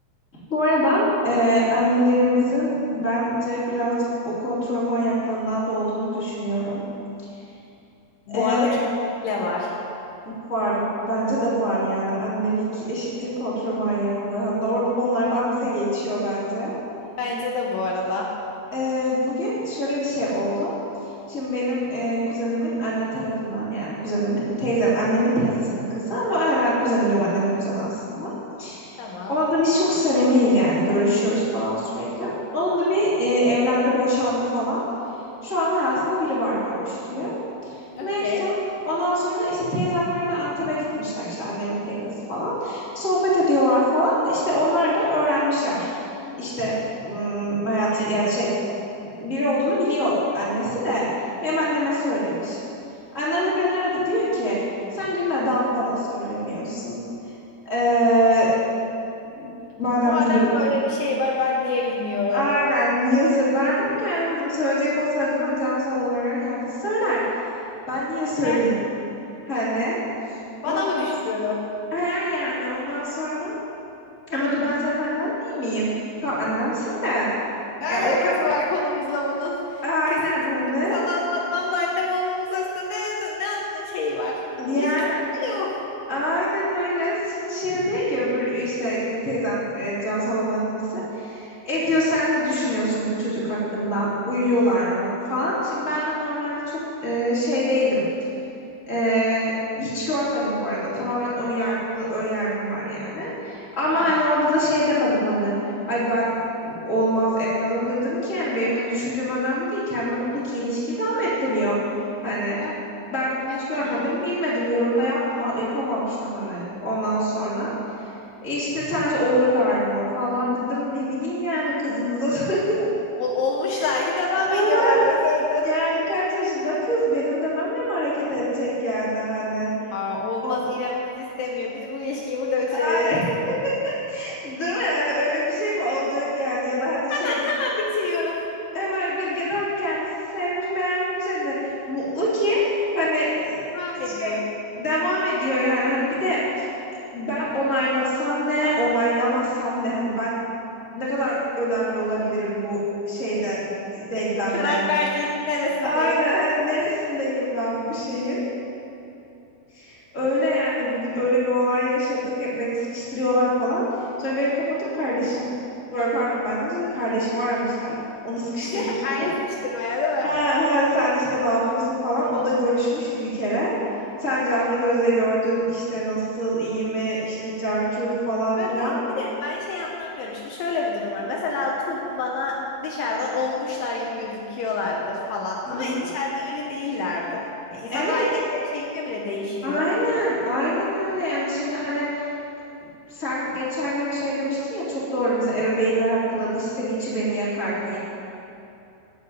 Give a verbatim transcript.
Bu arada, eee, annelerimizin bence birazcık o kontrolün o ayaklarından da olduğunu düşünüyorum. Bu arada Eğer kesinlikle var. Var, bence de var yani annelik eşittir kontrol manyaklığı. Hatta orada da onlardan bize geçiyor bence. Bence de bu arada. Eee, bugün şöyle bir şey oldu. Şimdi benim, eee, kuzenimin anne tarafından yani kuzenimin teyze annemin teyzesinin kızı ama hemen hemen kuzenim benim annemin kuzeni aslında. Tamam. Onunla biz çok samimiyiz yani görüşüyoruz falan sürekli. Onun da bir, eee, evlendi, boşandı falan. Şu an hayatında biri var görüştüğü. Neyse, Okay. ondan sonra, işte, teyzemlerle Antep'e gitmişler, işte, annemin teyzesi falan. Sohbet ediyorlar falan. İşte, onlar da öğrenmişler. İşte, ımm, hayatı yani şey, biri olduğunu biliyor annesi de. Benim anneme söylemiş. Annem de beni aradı diyor ki, "Sen dün neden bana söylemiyorsun? Eee, madem Madem biliyorum." böyle bir şey var ben niye bilmiyorum? Aynen, niye sö ben dedim ki, hani, dedim, söyleyecek olsaydım ben Cansel olarak kendisi söyler. Ben niye Yani. söyleyeyim, hani? Bana mı Ondan düştü? He, yani ondan sonra ama dur ben senin annen değil miyim? Tamam, annemsin de. Ne Ya o alakası var konumuzla bunun? Kız Aynen, arkadaşımı hani. sana anlatmamla annem olmamız arasında ne ne anla şeyi var? İlişkisi Yani bile yok. Aynen öyle. Şimdi şey yapıyor ki öbür, işte, teyzem, eee, Cansel'in annesi. E, diyor, "Sen ne düşünüyorsun bu çocuk hakkında? Uyuyorlar mı?" falan. Şimdi ben de normalde çok, eee, şey değilim. Eee, hiç görmedim bu arada. Tamamen ön yargılı ön yargım var yani. Ama, hani, orada da şey demedim, hani, "Ay, ben olmaz etmez." Ona dedim ki, hani, "Benim ne düşündüğüm önemli değil. Kendi aramdaki ilişkiyi devam ettiriyor. Hani, Evet. ben hiç görmedim, bilmedim, yorum da yapma yapamamıştım, hani, ondan sonra. E, işte, "Sence oluyorlar mı?" falan dedim. Ne bileyim yani kızınıza O olmuşlar ki devam ediyorlar Evet, deseydin. yani kaç yaşında kız? Benim dememle mi hareket edecek yani, hani? A, O olmaz İrem kız istemiyor. Biz bu ilişkiyi burada Ay, bitirelim. değil mi? Hani, öyle bir şey mi olacak yani? Ya da, hani, Hemen, şey hemen bitiriyorum. Hemen bir ya da kendisi sevmiş, beğenmiş, hani, mutlu ki, hani, Devam eee, şey ediyor. devam ediyor yani. Hani, bir de, eee, ben onaylasam ne, onaylamasam ne? Hani, ben ne kadar önemli olabilirim bu şeyde, eee, denklemde? Karakterlerinin neresindeyim? Aynen, hani, neresindeyim ben bu şeyin? Öyle yani, bugün öyle bir olay yaşadık. Hep beni sıkıştırıyorlar falan. Sonra beni kapatıp kardeşim Yo, pardon ben dedim de kardeşim varmış da onu sıkıştırmışlar. Aynı sıkıştırmaya değil mi? He he, "Sen, işte, ne yapıyorsun?" falan. O da görüşmüş bir kere. "Sen canlı gözle gördün, işte, nasıl, iyi mi?" işte, cart curt falan Evet filan. ama bir de ben şeyi anlamıyorum. Şimdi şöyle bir durum var. Mesela atıyorum bana dışarıdan olmuşlar gibi gözüküyorlardır falan Hı ama hı. içeride öyle değillerdir. Ya, insanın Evet. hareketleri, şekli bile değişiyor. Aynen, aynen öyle yani. Şimdi, hani, sen geçen gün şey demiştin ya çok doğru, mesela ebeveynler hakkında dış set içi beni yakar diye.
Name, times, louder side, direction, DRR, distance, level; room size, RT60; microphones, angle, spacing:
voice 1, 0.5-6.8 8.3-8.8 10.2-16.7 18.7-20.8 21.3-28.3 28.6-34.8 35.4-37.3 38.0-38.5 38.8-45.9 46.4-46.8 47.0-48.5 49.2-51.1 51.4-52.6 53.1-54.6 54.9-57.0 57.7-58.5 59.3-59.5 59.8-60.7 62.3-67.2 67.9-68.7 69.5-70.0 70.6-71.1 71.9-73.6 74.3-77.3 77.9-78.3 79.8-80.9 84.6-85.2 86.1-96.6 97.0-98.1 98.9-105.5 105.9-106.3 106.6-111.8 112.2-112.6 113.1-117.7 118.4-122.8 123.8-123.9 124.4-125.0 125.6-129.7 130.4-130.6 132.7-133.4 133.6-137.4 138.7-143.6 144.1-144.3 144.8-146.4 147.1-150.4 150.9-154.8 155.8-158.4 159.7-165.5 165.9-168.0 168.2-169.3 170.2-173.7 174.2-179.0 185.7-186.1 187.9-188.2 189.6-192.2 193.1-198.0, equal, 15° left, -8 dB, 3.6 m, -24 dB
voice 2, 8.3-8.8 9.2-9.7 17.2-18.3 29.0-29.3 38.0-38.5 47.9-48.5 60.0-62.5 68.4-68.6 70.6-71.6 77.8-80.4 80.8-84.4 84.7-85.8 104.0-104.2 112.6-112.8 113.4-114.1 122.8-122.9 123.2-125.7 129.9-133.2 137.1-138.4 143.7-144.4 154.5-156.2 168.6-170.3 178.6-187.4 187.7-189.9, left 3 dB, 75° left, -2 dB, 3.5 m, -27 dB
13.0 x 7.7 x 9.1 m, 2.7 s
omnidirectional pair, 5.6 m